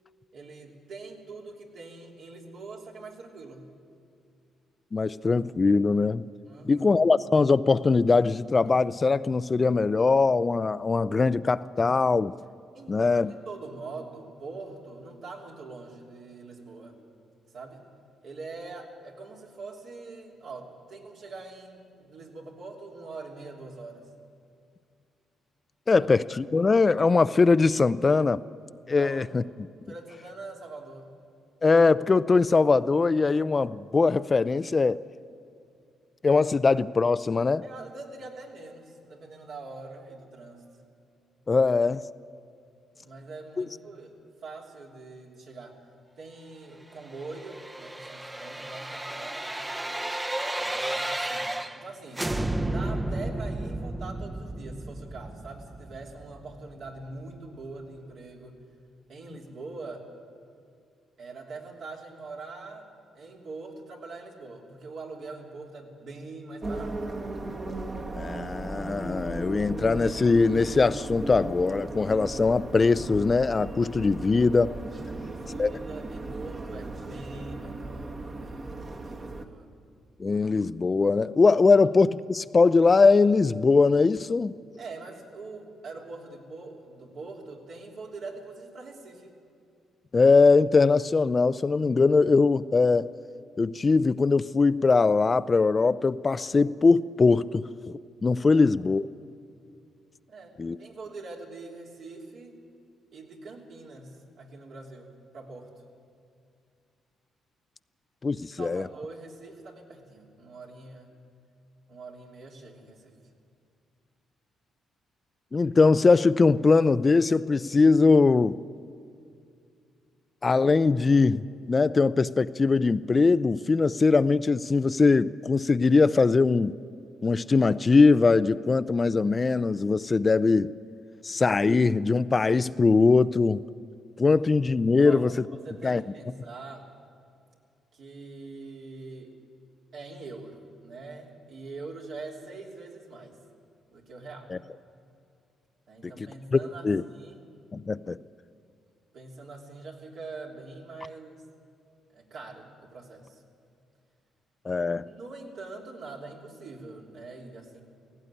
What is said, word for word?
Ele tem tudo que tem em Lisboa, só que é mais tranquilo. Mais tranquilo, né? E com relação às oportunidades de trabalho, será que não seria melhor uma, uma grande capital, Então, de né? todo modo, Porto não tá muito longe de Lisboa, sabe? Ele é, é como se fosse, ó, tem como chegar em Lisboa para Porto uma hora e meia, duas horas. É pertinho, né? É uma feira de Santana. É, Pronto. Feira de Santana, Salvador. é porque eu estou em Salvador e aí uma boa referência é, é uma cidade próxima, né? Eu, eu diria até menos, dependendo da hora e do trânsito. É. Mas é muito fácil de, de chegar. Tem comboio, né, então assim, dá até pra ir e voltar todos os dias, se fosse o caso, sabe? Se tivesse uma oportunidade muito boa de emprego em Lisboa, era até vantagem morar em Porto e trabalhar em Lisboa, porque o aluguel em Porto é bem mais barato. Ah, eu ia entrar nesse, nesse assunto agora, com relação a preços, né? A custo de vida. O custo de vida em Porto é bem menor do que em Lisboa. Em Lisboa, né? O, o aeroporto principal de lá é em Lisboa, não é isso? É, mas o aeroporto de Por- do Porto tem voo direto, inclusive, para Recife. É internacional, se eu não me engano, eu, é, eu tive, quando eu fui para lá, para a Europa, eu passei por Porto, não foi Lisboa. É, E- tem voo direto de Recife e de Campinas, aqui no Brasil, para Porto. De Pois é. Salvador e Recife tá bem pertinho. Uma horinha, uma horinha e meia chega em Recife. Então, você acha que um plano desse eu preciso, além de, né, ter uma perspectiva de emprego, financeiramente, assim, você conseguiria fazer um- uma estimativa de quanto mais ou menos você deve sair de um país para o outro, quanto em dinheiro você Bom, tem que você tem ficar que em... pensar que é em euro, né? E euro já é seis vezes mais do que o real. Né? Tem Então, que pensando converter. assim, pensando assim já fica bem mais é, caro o processo. No entanto, nada é impossível, né? E assim,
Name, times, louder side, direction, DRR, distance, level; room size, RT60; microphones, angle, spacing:
voice 1, 0.3-3.7 6.5-7.0 12.7-16.9 17.5-17.8 18.2-24.1 25.9-26.1 28.9-29.5 29.9-31.1 37.6-40.6 42.9-45.8 46.2-49.5 50.5-52.3 52.6-58.6 59.1-60.0 61.2-62.9 63.1-67.0 75.1-79.7 81.7-81.8 84.8-89.4 98.5-99.0 100.3-102.6 103.1-105.7 108.6-111.1 111.9-113.2 134.3-134.4 135.0-135.2 135.5-136.9 137.9-139.3 139.9-143.4 143.9-144.5 145.9-147.4 149.1-151.4 152.1-153.4 155.1-157.8, right 3 dB, 65° right, 0 dB, 3.3 m, -43 dB
voice 2, 4.9-6.3 6.7-12.3 12.9-13.3 25.9-28.4 28.9-29.4 31.6-35.0 36.2-37.7 41.5-42.0 43.6-43.7 68.2-74.8 75.6-75.7 80.2-84.5 90.1-93.1 93.6-99.0 100.6-100.8 108.2-108.9 115.5-118.6 120.4-126.8 127.2-130.7 131.2-133.6 134.2-135.3 135.8-136.0 144.5-144.6 146.5-146.6 146.8-147.0 147.7-148.2 154.7-155.1, left 4 dB, 30° left, 15 dB, 0.4 m, -21 dB
sound 1, 47.1-51.9 52.1-57.0 57.4-57.5, right 1 dB, 15° right, 0.8 m, -33 dB
Air Raid Siren Test, 66.6-79.4, right 2 dB, 35° right, 1.5 m, -36 dB
17.0 x 16.0 x 9.9 m, 2.4 s
cardioid pair, 90°, 0 cm